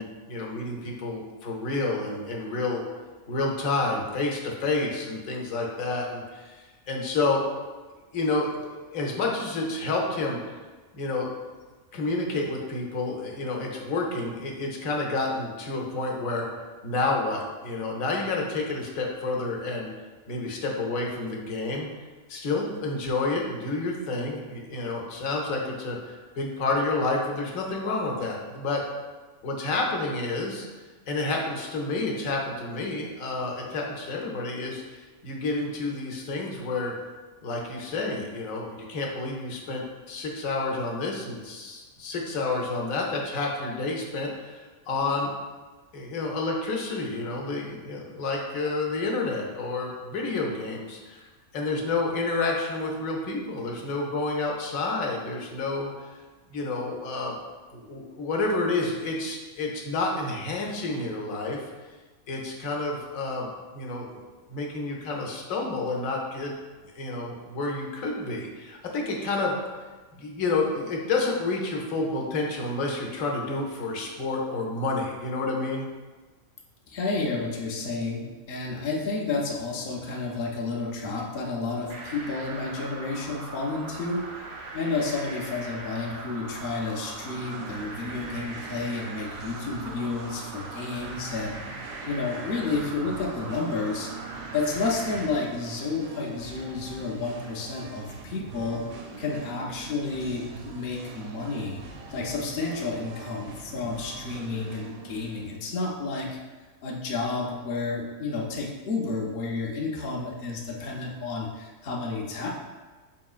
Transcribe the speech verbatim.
you know, meeting people for real and in real, real time, face to face and things like that. And, and so, you know, as much as it's helped him, you know, communicate with people, you know, it's working. It, it's kind of gotten to a point where now what? You know, now you got to take it a step further and maybe step away from the game. Still enjoy it, do your thing. You know, it sounds like it's a big part of your life, but there's nothing wrong with that. But what's happening is, and it happens to me, it's happened to me, uh, it happens to everybody, is you get into these things where, like you say, you know, you can't believe you spent six hours on this and six hours on that. That's half your day spent on, you know, electricity, you know, the you know, like uh, the internet or video games. And there's no interaction with real people. There's no going outside. There's no, you know, uh, whatever it is, it's it's not enhancing your life. It's kind of, uh, you know, making you kind of stumble and not get, you know, where you could be. I think it kind of, you know, it doesn't reach your full potential unless you're trying to do it for a sport or money. You know what I mean? Yeah, I hear what you're saying. And I think that's also kind of like a little trap that a lot of people in my generation fall into. I know so many friends of mine who try to stream their video game play and make YouTube videos for games. And, you know, really, if you look at the numbers, it's less than like zero point zero zero one percent of people can actually make money, like substantial income from streaming and gaming. It's not like a job where, you know, take Uber, where your income is dependent on how many tap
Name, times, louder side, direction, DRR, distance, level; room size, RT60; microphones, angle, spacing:
voice 1, 0.0-2.8 3.3-7.4 8.1-10.6 10.9-11.3 11.9-16.5 16.8-19.9 20.3-21.9 22.3-28.8 29.4-30.6 31.1-36.9 37.4-45.3 45.9-51.2 51.5-55.9 56.5-57.4 57.7-61.7 62.3-64.1 64.5-66.5 66.9-69.6 70.1-75.9, left 3 dB, 85° left, -1 dB, 1.2 m, -29 dB
voice 2, 76.9-84.2 84.7-94.1 94.5-98.9 99.2-101.8 102.1-106.4 106.8-112.5, left 3 dB, 55° left, -1 dB, 0.7 m, -31 dB
sound 1, 81.9-95.3, right 2 dB, 85° right, 1.1 m, -40 dB
Singing, 86.4-105.6, right 4 dB, 65° right, 0.5 m, -43 dB
4.6 x 3.7 x 2.4 m, 1.3 s
omnidirectional pair, 1.4 m